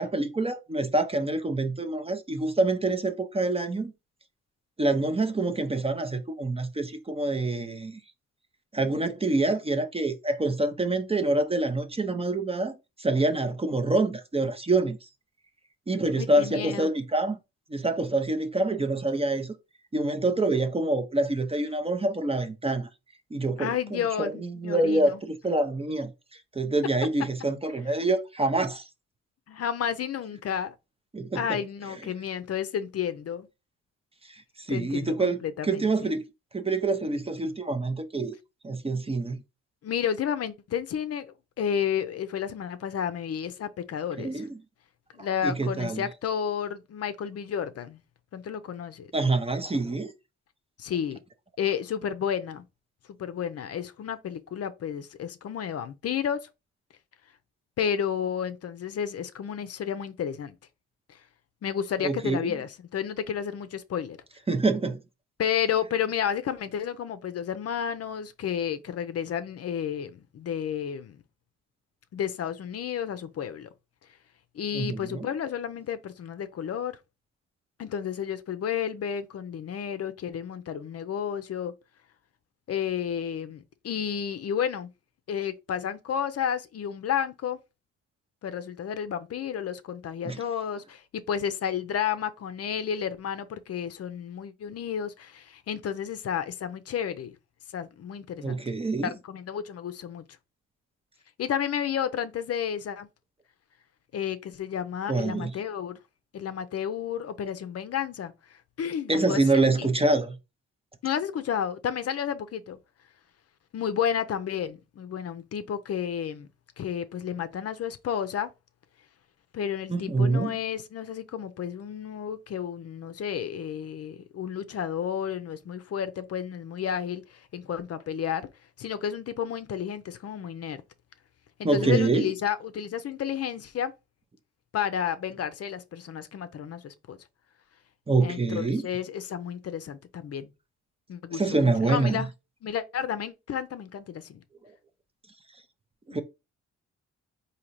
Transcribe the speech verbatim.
La película me estaba quedando en el convento de monjas y justamente en esa época del año, las monjas como que empezaron a hacer como una especie como de alguna actividad y era que eh, constantemente en horas de la noche, en la madrugada, salían a dar como rondas de oraciones. Y pues yo Uy, estaba qué así acostado en miedo. mi cama, yo estaba acostado así en mi cama y yo no sabía eso. Y de un momento a otro veía como la silueta de una monja por la ventana. Y yo, Ay, pucha, Dios, mi niña, vida orino. triste la mía. Entonces desde ahí yo dije, santo remedio, jamás. Jamás y nunca. Ay, no, qué miedo. Entonces te entiendo. Te Sí, ¿y tú entiendo cuál, qué últimas completamente. peli- qué películas has visto así últimamente que así en cine? Mira, últimamente en cine, eh, fue la semana pasada, me vi esta Pecadores, ¿Sí? ¿Y la, qué con este tal? actor Michael B. Jordan. Pronto lo conoces. Ajá, sí. Sí, eh, súper buena, súper buena. Es una película, pues, es como de vampiros, pero entonces es, es como una historia muy interesante. Me gustaría que Ok. te la vieras, entonces no te quiero hacer mucho spoiler. Pero, pero mira, básicamente son como pues dos hermanos que, que regresan eh, de, de Estados Unidos a su pueblo. Y pues su Ujú. pueblo es solamente de personas de color. Entonces ellos pues vuelven con dinero, quieren montar un negocio. eh, y, y bueno, eh, pasan cosas y un blanco pues resulta ser el vampiro, los contagia a todos, y pues está el drama con él y el hermano porque son muy unidos, entonces está, está muy chévere, está muy Ok. interesante, la recomiendo mucho, me gustó mucho. Y también me vi otra antes de esa, eh, que se llama El ¿Cuál? Amateur, El Amateur, Operación Venganza, Esa algo sí no la he así. escuchado. ¿No la has escuchado? También salió hace poquito. Muy buena también, muy buena. Un tipo que, que pues le matan a su esposa, pero el tipo no Ujú. es, no es así como pues uno que un, no sé, eh, un luchador, no es muy fuerte, pues no es muy ágil en cuanto a pelear, sino que es un tipo muy inteligente, es como muy nerd. Ok. Entonces él utiliza, utiliza su inteligencia para vengarse de las personas que mataron a su esposa. Ok. Entonces está muy interesante también. Me Esa gustó suena mucho. No, buena. mira, mira, la verdad, me encanta, me encanta ir al cine.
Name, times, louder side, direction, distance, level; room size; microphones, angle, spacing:
voice 1, 0.0-3.9 4.8-8.0 8.7-15.0 15.9-17.4 17.7-19.6 19.9-22.9 23.3-26.1 26.6-28.8 31.1-31.6 34.3-36.3 36.5-38.4 38.6-39.4 44.2-44.5 45.4-46.1 49.1-50.1 62.0-62.5 64.5-65.0 74.7-75.3 90.3-90.4 98.4-99.1 105.1-105.5 109.1-110.4 119.9-120.5 131.6-132.3 138.1-138.9 141.3-142.3 146.1-146.2, right 2 dB, 20° right, 0.5 m, -26 dB
voice 2, 16.2-16.9 23.6-25.1 29.5-30.8 31.4-33.5 34.7-35.1 35.4-36.1 39.8-44.4 45.1-48.0 48.3-49.1 50.8-51.2 51.6-52.6 53.2-56.5 57.8-60.6 61.1-61.2 61.6-64.2 65.4-71.2 72.1-73.7 74.5-77.0 77.8-81.7 82.7-84.9 85.3-87.6 88.4-97.3 97.7-98.6 99.0-100.2 101.4-103.1 104.1-106.0 106.3-109.4 109.8-109.9 111.0-112.8 113.7-116.5 116.8-118.5 119.5-128.5 128.8-130.8 131.6-133.9 134.7-137.2 138.2-140.5 141.1-142.3 142.6-144.4 146.1-146.2, left 8 dB, 55° left, 0.5 m, -31 dB
3.9 x 2.8 x 3.0 m
cardioid pair, 70°, 30 cm